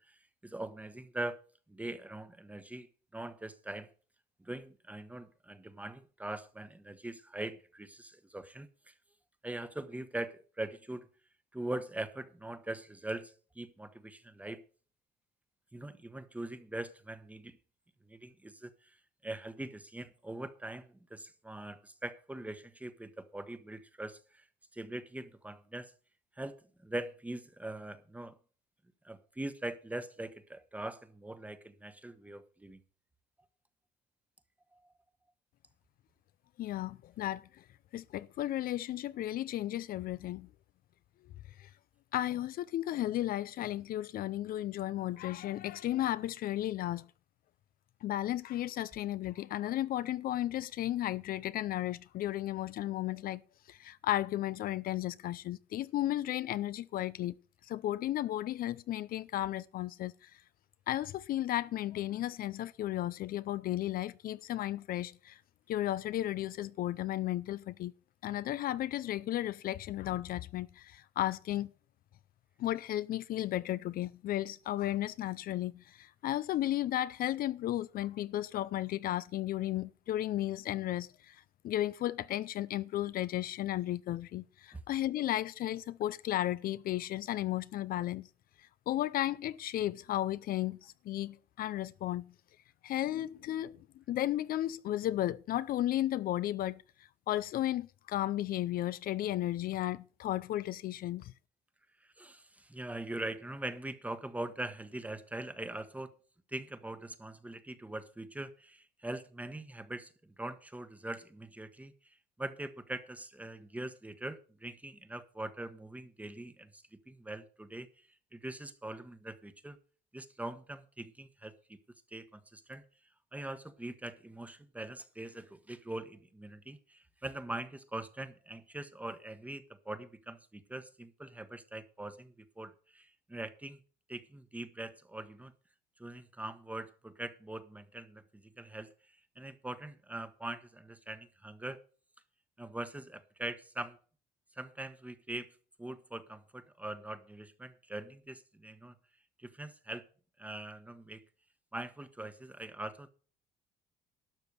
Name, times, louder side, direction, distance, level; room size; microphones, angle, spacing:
voice 1, 0.0-1.4 1.7-3.9 4.4-8.9 9.4-11.1 11.5-14.6 15.7-17.6 18.0-24.5 24.7-25.9 26.4-28.4 29.0-32.8 34.7-34.9 84.7-84.8 102.0-106.2 106.5-118.0 118.3-119.8 120.1-121.8 122.1-122.8 123.3-133.8 134.1-135.5 136.0-138.9 139.4-141.8 142.6-144.0 144.6-149.0 149.4-150.1 150.4-151.2 151.7-153.1, right 1 dB, 10° right, 1.2 m, -42 dB
voice 2, 36.6-37.4 37.9-40.5 41.6-41.7 42.1-47.1 48.0-53.4 53.7-57.3 57.7-60.3 60.9-65.4 65.7-67.9 68.2-71.7 72.6-88.3 88.9-92.3 92.8-93.8 94.1-96.8 97.3-101.3, left 13 dB, 60° left, 0.5 m, -34 dB
12.0 x 6.1 x 6.8 m
cardioid pair, 110°, 17 cm